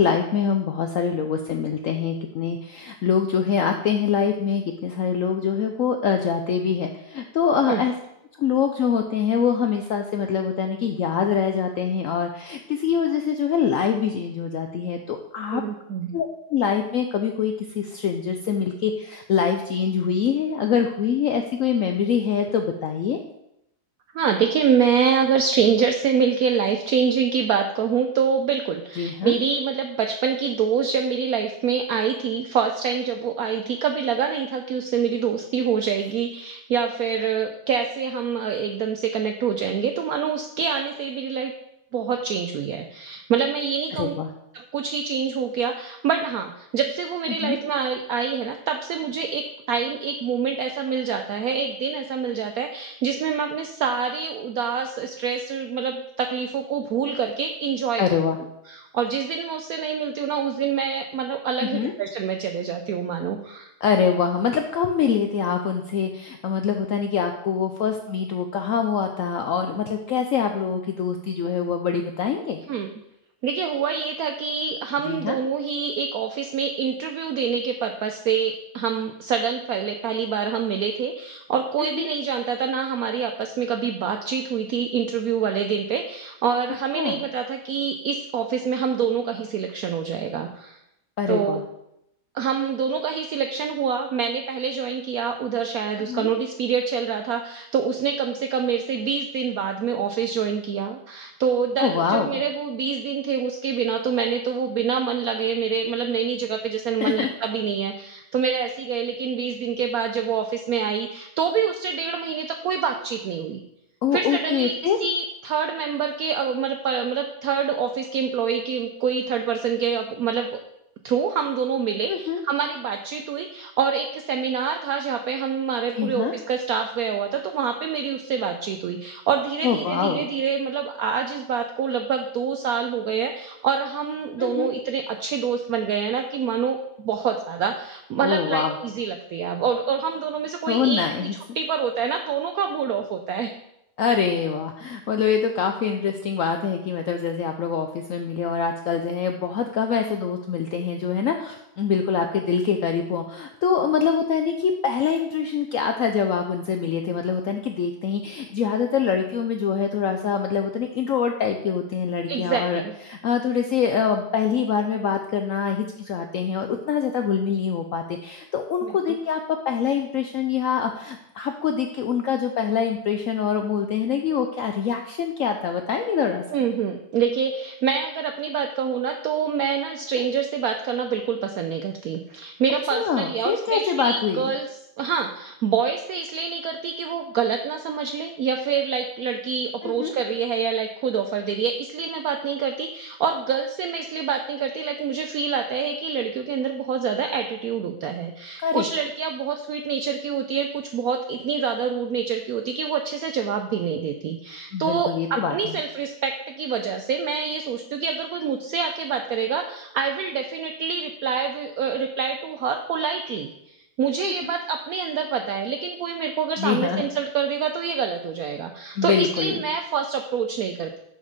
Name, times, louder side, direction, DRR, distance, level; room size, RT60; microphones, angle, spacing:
voice 1, 0.0-7.9 8.4-15.6 16.1-23.2 29.0-29.3 44.0-44.3 47.4-47.6 58.0-58.4 61.6-61.9 63.8-72.6 75.1-75.4 82.0-82.1 86.9-87.2 91.2-91.6 96.0-96.3 101.8-102.4 107.0-107.3 114.0-115.0 122.1-122.4 125.9-126.3 129.6-130.3 134.4-134.7 138.2-138.7 140.7-141.3 144.0-162.8 163.1-169.4 169.7-176.4 182.9-184.5 189.8-190.1 198.6-198.8 204.7-205.7 214.2-214.3 216.6-217.1 219.0-219.6, left 7 dB, 80° left, 5 dB, 0.7 m, -24 dB
voice 2, 15.5-16.1 24.1-41.5 41.9-44.1 44.5-58.2 58.7-63.7 72.7-72.9 73.4-90.8 91.3-91.6 92.3-113.6 114.1-120.5 121.0-141.3 141.5-143.5 162.3-162.9 168.8-169.2 176.5-184.7 185.0-221.0, right 7 dB, 70° right, 6 dB, 0.9 m, -26 dB
6.6 x 5.5 x 5.1 m, 0.81 s
omnidirectional pair, 1.9 m